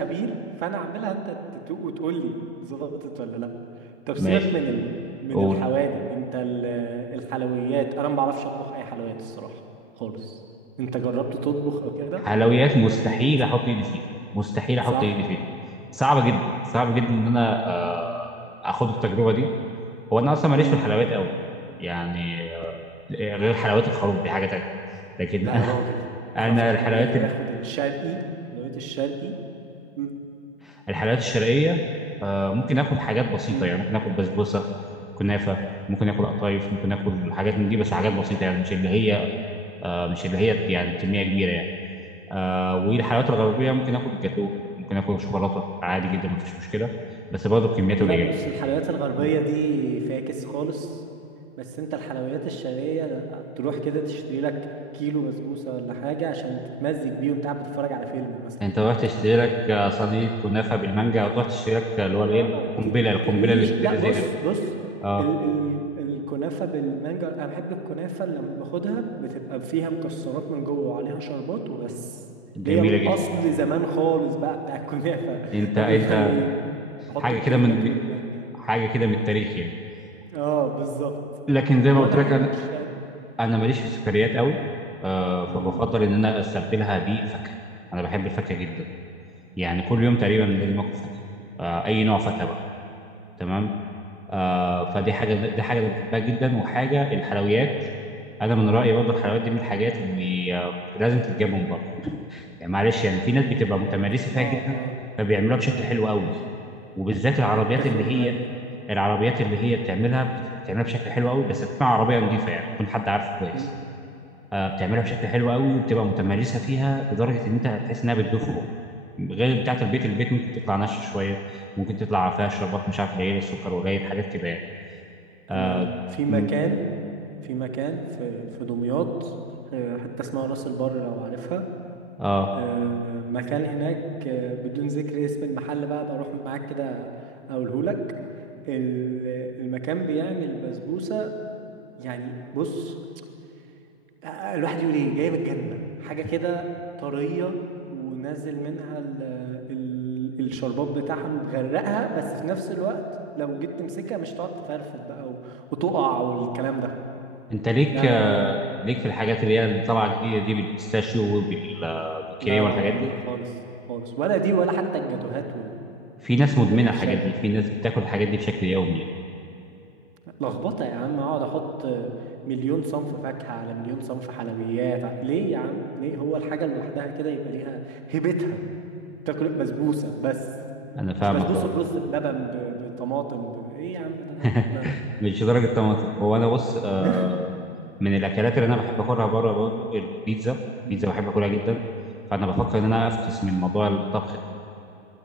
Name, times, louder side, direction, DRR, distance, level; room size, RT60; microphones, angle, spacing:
voice 1, 0.0-1.4 1.7-3.5 4.1-5.0 5.2-9.6 10.0-10.4 10.8-12.5 12.9-13.1 14.9-15.1 20.5-20.8 25.4-26.0 26.4-28.2 28.5-29.3 30.0-30.2 33.5-33.7 48.0-51.0 51.6-54.5 54.9-58.5 62.3-63.0 63.2-64.6 65.2-71.9 72.6-76.5 77.1-78.5 80.3-81.2 81.9-82.4 82.7-83.0 85.5-85.8 104.3-104.9 105.6-105.8 107.4-108.3 113.5-113.8 125.5-125.9 126.1-126.8 127.5-129.3 129.7-131.6 132.5-137.1 137.5-138.0 138.7-141.3 142.0-142.9 144.2-146.6 147.0-147.6 147.9-153.0 153.4-156.9 157.9-158.6 162.4-163.5 163.9-165.9 166.6-167.2 168.5-168.8 170.4-172.1 172.5-178.6 179.3-180.4 181.2-184.9 187.0-187.3 190.8-191.1, right 6 dB, 50° right, 4 dB, 3.2 m, -27 dB
voice 2, 5.3-5.6 12.2-13.9 14.3-15.4 15.9-16.4 16.7-18.3 18.6-19.5 20.1-21.3 21.8-22.8 23.1-24.6 25.2-25.7 26.3-27.3 30.6-31.8 32.2-34.6 35.2-35.6 35.9-39.3 39.8-41.6 42.3-44.5 44.9-46.9 47.3-48.3 49.2-49.3 58.6-64.1 65.0-65.2 72.5-73.1 75.5-76.3 77.2-77.9 78.5-79.7 81.5-82.5 83.4-84.6 85.0-87.5 87.9-88.8 89.6-90.8 91.6-92.6 93.4-93.7 94.3-97.7 98.4-104.8 105.2-106.3 107.0-108.3 108.9-110.3 110.7-113.7 114.5-118.6 119.2-121.4 121.8-124.6 125.5-125.9 126.3-126.5 132.2-132.5 157.5-158.6 158.8-163.1 166.2-169.1 180.9-181.7 184.4-187.5 188.0-190.6 190.9-191.8 192.3-194.4, equal, ahead, 3 dB, 1.2 m, -23 dB
25.5 x 23.0 x 9.3 m, 2.9 s
hypercardioid pair, 130°, 34 cm